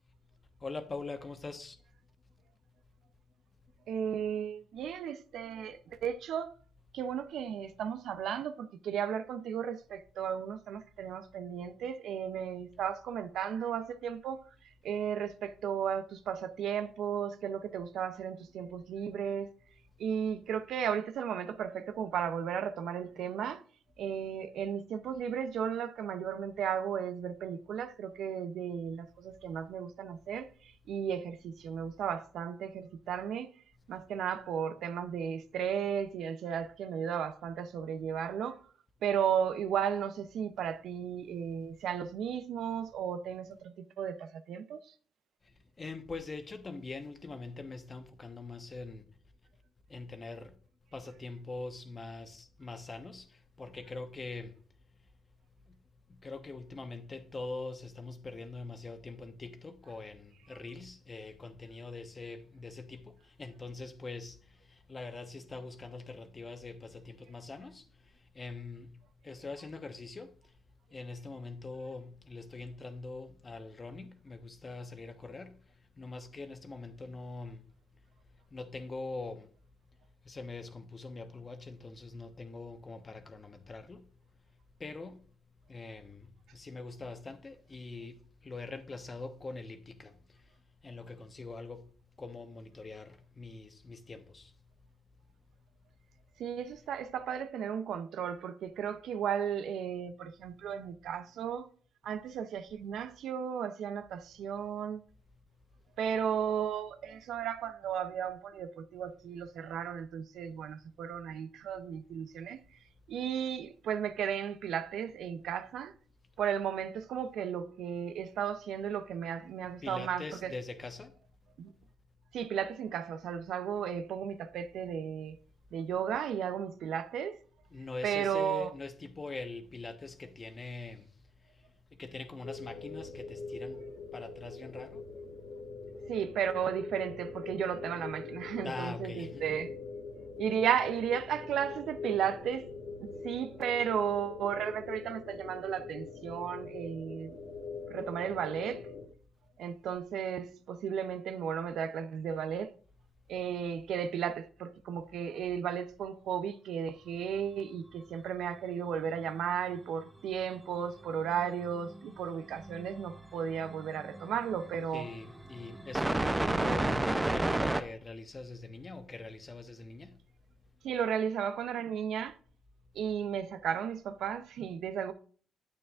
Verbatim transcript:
Hola Paula, ¿cómo estás? Eh, bien, este, de hecho, qué bueno que estamos hablando porque quería hablar contigo respecto a algunos temas que teníamos pendientes. Eh, me estabas comentando hace tiempo eh, respecto a tus pasatiempos, qué es lo que te gustaba hacer en tus tiempos libres y creo que ahorita es el momento perfecto como para volver a retomar el tema. Eh, en mis tiempos libres yo lo que mayormente hago es ver películas, creo que es de las cosas que más me gustan hacer y ejercicio, me gusta bastante ejercitarme más que nada por temas de estrés y de ansiedad que me ayuda bastante a sobrellevarlo, pero igual no sé si para ti eh, sean los mismos o tienes otro tipo de pasatiempos. Em, pues de hecho también últimamente me está enfocando más en, en tener pasatiempos más, más sanos, porque creo que, creo que últimamente todos estamos perdiendo demasiado tiempo en TikTok o en Reels, eh, contenido de ese, de ese tipo. Entonces pues la verdad sí está buscando alternativas de pasatiempos más sanos. Em, estoy haciendo ejercicio. En este momento le estoy entrando al running. Me gusta salir a correr. No más que en este momento no, no tengo. Se me descompuso mi Apple Watch, entonces no tengo como para cronometrarlo. Pero eh, sí me gusta bastante y lo he reemplazado con elíptica, en lo que consigo algo como monitorear mis, mis tiempos. Sí, eso está, está padre tener un control, porque creo que igual, eh, por ejemplo, en mi caso, antes hacía gimnasio, hacía natación, pero eso era cuando había un polideportivo aquí, lo cerraron, entonces, bueno, se fueron ahí todas mis ilusiones. Y pues me quedé en Pilates en casa. Por el momento es como que lo que he estado haciendo y lo que me ha, me ha gustado más, Pilates porque desde casa. sí, Pilates en casa, o sea, los hago, eh, pongo mi tapete de, de yoga y hago mis Pilates, No es ese, pero no es tipo el Pilates que tiene, que tiene como unas máquinas que te estiran para atrás bien raro. sí, pero diferente porque yo no tengo la máquina. Ah, ok. Entonces, este, iría, iría a clases de pilates, sí, pero realmente ahorita me está llamando la atención eh, retomar el ballet. Entonces, posiblemente me vuelvo a meter a clases de ballet eh, que de pilates, porque como que el ballet fue un hobby que dejé y que siempre me ha querido volver a llamar y por tiempos, por horarios y por ubicaciones no podía volver a retomarlo, pero ¿Y, y es algo que realizas desde niña o que realizabas desde niña? sí, lo realizaba cuando era niña y me sacaron mis papás y es algo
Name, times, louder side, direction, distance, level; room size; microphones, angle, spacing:
voice 1, 0.6-1.8 45.4-49.1 49.9-50.6 50.9-54.5 55.7-55.8 56.1-69.0 69.2-70.6 70.9-77.6 78.5-79.5 80.2-84.1 84.8-85.3 85.7-90.6 90.8-94.5 119.8-121.1 127.7-131.1 131.4-135.0 138.6-139.6 164.9-170.2, left 3 dB, 30° left, 1.1 m, -43 dB
voice 2, 3.9-6.5 6.9-14.4 14.8-19.5 20.0-23.6 24.0-33.5 33.9-38.6 39.0-44.8 96.4-101.7 102.0-105.0 106.0-112.6 113.1-115.9 116.4-120.5 121.6-121.7 122.3-125.4 125.7-127.4 128.0-128.7 136.1-139.7 140.4-142.7 143.0-147.4 147.9-148.9 149.6-152.7 153.3-165.1 166.5-166.8 170.8-172.3 172.9-175.1, right 8 dB, 75° right, 0.6 m, -34 dB
sound 1, 132.4-149.1, left 4 dB, 65° left, 1.7 m, -43 dB
sound 2, 159.8-159.9 161.2-162.1 162.4-167.8, right 2 dB, 15° right, 0.6 m, -33 dB
9.8 x 8.5 x 2.5 m
cardioid pair, 90°, 0 cm